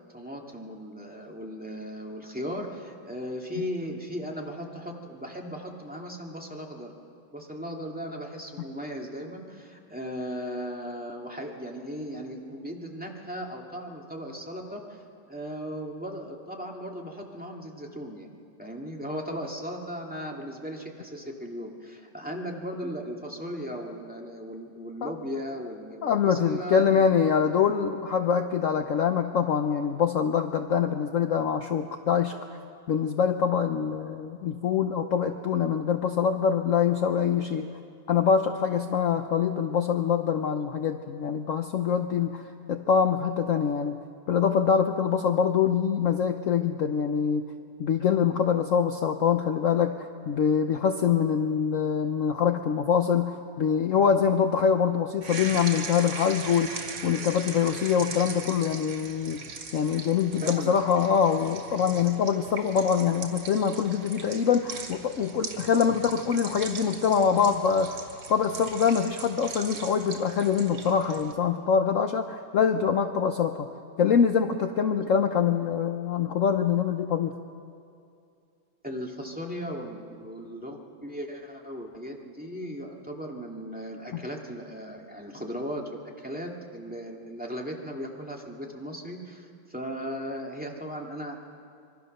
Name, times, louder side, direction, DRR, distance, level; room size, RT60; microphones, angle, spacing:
voice 1, 0.0-6.9 7.3-15.0 15.3-18.3 18.6-27.2 27.5-27.6 60.4-60.8 78.8-85.8 86.2-91.4, equal, 5° right, -1 dB, 2.2 m, -37 dB
voice 2, 26.0-32.4 32.9-37.7 38.1-42.4 42.7-44.0 44.3-47.5 47.8-50.0 50.3-59.4 59.7-68.0 68.3-73.7 74.0-77.4, left 7 dB, 60° left, 6 dB, 0.8 m, -24 dB
sound 1, 55.2-71.3, right 4 dB, 70° right, 3.1 m, -40 dB
25.5 x 24.0 x 6.6 m, 2.4 s
omnidirectional pair, 2.4 m